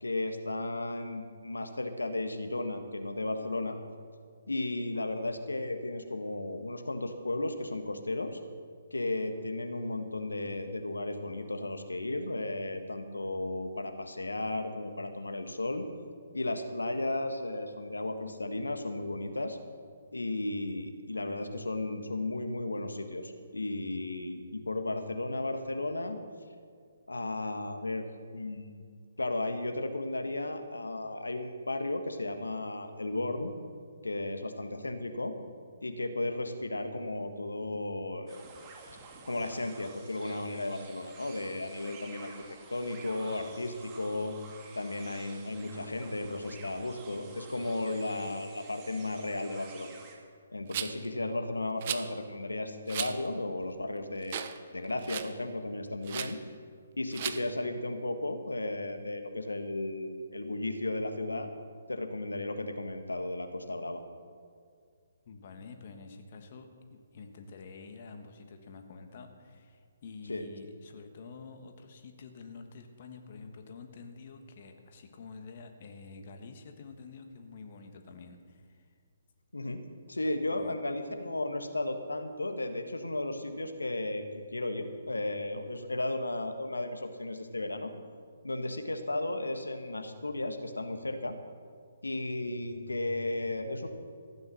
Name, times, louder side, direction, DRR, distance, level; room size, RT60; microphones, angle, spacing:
voice 1, 0.0-3.8 4.5-8.4 8.9-15.9 16.3-19.6 20.1-26.2 27.1-28.0 28.3-28.9 29.2-33.5 34.0-35.4 35.8-38.4 39.3-42.3 42.7-44.3 44.7-49.9 50.5-54.5 54.7-56.4 57.0-61.5 61.9-64.0 70.3-70.4 79.5-79.8 80.1-84.2 84.5-87.9 88.4-91.4 92.0-93.9, left 2 dB, 80° left, 7 dB, 1.4 m, -34 dB
sound 1, 38.3-50.2, right 4 dB, 25° right, 2.2 m, -51 dB
Rattle, 50.7-51.1 51.8-52.1 52.9-53.1 53.6-53.7 54.2-54.6 54.8-55.3 56.0-56.3 57.1-57.4, right 9 dB, 40° right, 0.8 m, -35 dB
voice 2, 65.2-78.9 80.4-80.7, left 4 dB, 45° left, 5 dB, 1.5 m, -48 dB
15.0 x 9.4 x 6.4 m, 2.1 s
figure-of-eight pair, 135°, 0 cm